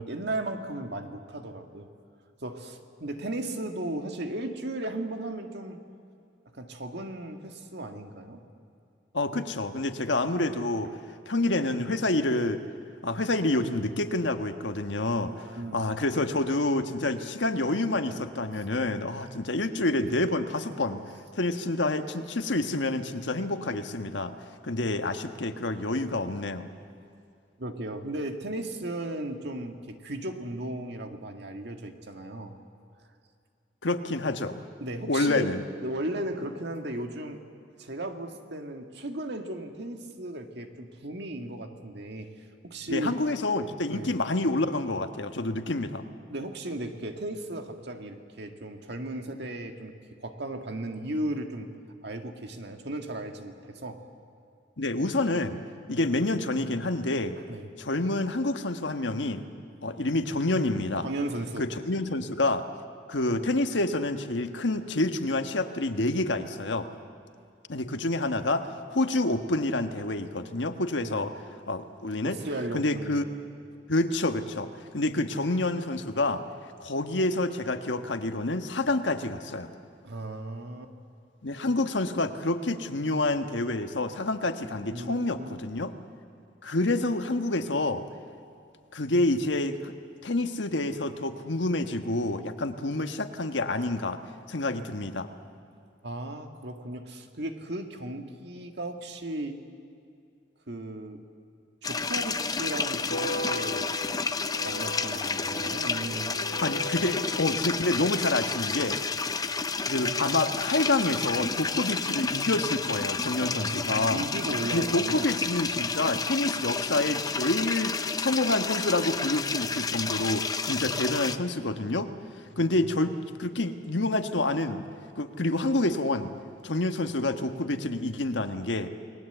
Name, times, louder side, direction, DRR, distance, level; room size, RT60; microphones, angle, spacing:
voice 1, 0.0-1.9 2.4-5.8 6.5-8.4 15.3-15.8 27.6-32.5 34.8-35.5 35.8-37.4 37.8-42.3 42.6-43.1 43.9-44.1 46.3-49.9 50.2-51.7 52.0-54.0 57.5-57.7 61.0-61.7 71.0-71.2 72.2-73.2 80.0-80.9 84.9-85.6 96.0-99.6 100.7-101.2 101.8-103.9 104.6-106.3 113.4-115.3 120.8-120.9 122.5-122.7, right 1 dB, 65° right, 5 dB, 2.0 m, -36 dB
voice 2, 9.1-10.9 11.3-12.6 13.0-15.3 15.7-21.0 21.3-24.3 24.6-26.7 33.8-34.6 35.1-35.6 42.9-46.0 54.8-55.6 55.9-57.4 57.8-59.5 59.8-61.1 61.6-62.6 63.1-66.9 67.7-71.3 71.7-72.4 72.7-73.2 73.9-74.7 74.9-76.4 76.8-79.7 81.4-85.9 86.6-88.0 88.9-89.9 90.2-94.2 94.5-95.3 106.6-109.0 109.9-114.2 114.7-122.1 122.6-124.8 125.2-126.3 126.6-128.9, left 2 dB, 90° left, 7 dB, 1.4 m, -28 dB
sound 1, 101.8-121.4, left 4 dB, 20° left, 0.7 m, -30 dB
sound 2, 103.1-107.5, equal, 60° left, 7.1 m, -37 dB
29.0 x 20.0 x 8.1 m, 2.4 s
head